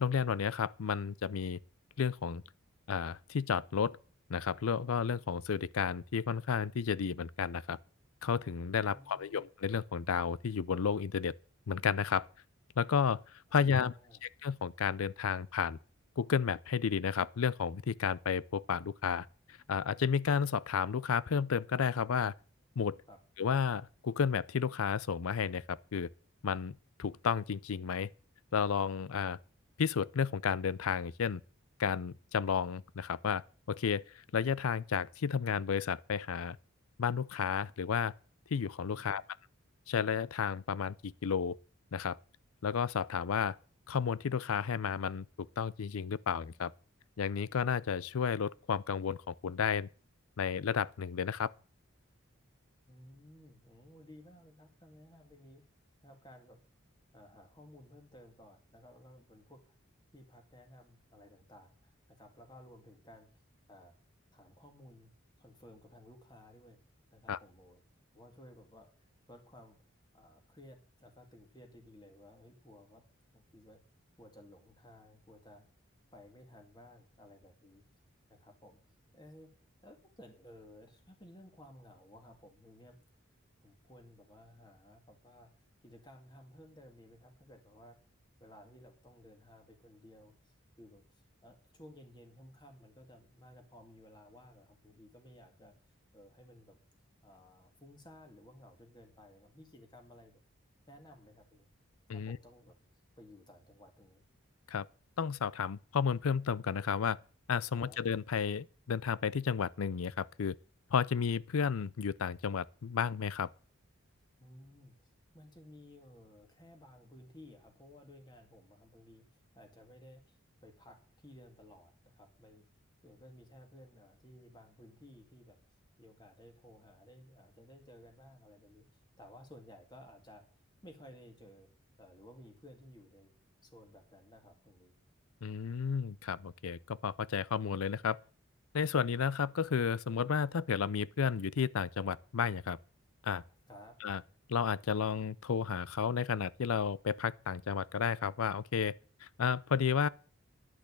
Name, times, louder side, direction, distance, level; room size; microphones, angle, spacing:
voice 1, 0.0-1.6 2.0-2.4 2.9-4.0 4.3-7.8 8.2-11.3 11.7-12.3 12.8-13.2 13.5-13.9 14.2-15.8 16.2-19.3 19.7-22.3 22.8-23.0 23.4-26.1 26.4-28.1 28.5-29.4 29.8-31.4 31.8-33.4 33.7-34.0 34.3-36.6 37.0-38.1 38.5-39.2 39.9-41.6 41.9-42.2 42.6-43.6 43.9-45.2 45.6-46.7 47.2-49.9 50.4-51.5 67.3-67.4 102.1-102.4 104.7-104.9 105.2-107.2 107.5-110.5 110.9-113.5 135.4-138.2 138.7-142.8 143.2-143.4 144.0-144.2 144.5-148.9 149.2-150.1, left 6 dB, 85° left, 0.5 m, -32 dB
voice 2, 8.9-9.4 13.6-14.3 23.1-23.2 38.9-39.2 52.9-55.6 56.0-56.6 57.1-59.8 60.1-63.3 63.7-63.9 64.3-65.1 65.4-66.8 67.1-67.8 68.1-69.8 70.1-73.0 73.3-73.8 74.2-75.7 76.1-77.8 78.3-78.8 79.1-79.5 79.8-83.0 83.6-85.5 85.8-88.0 88.4-95.7 96.1-96.8 97.2-100.4 100.9-101.7 102.1-102.8 103.2-104.2 107.7-108.0 114.4-119.2 119.5-120.3 120.6-122.7 123.0-125.6 126.0-128.9 129.2-130.5 130.8-131.7 132.0-133.3 133.6-134.9 143.7-144.0, left 1 dB, 20° left, 2.3 m, -56 dB
10.5 x 6.3 x 8.3 m
head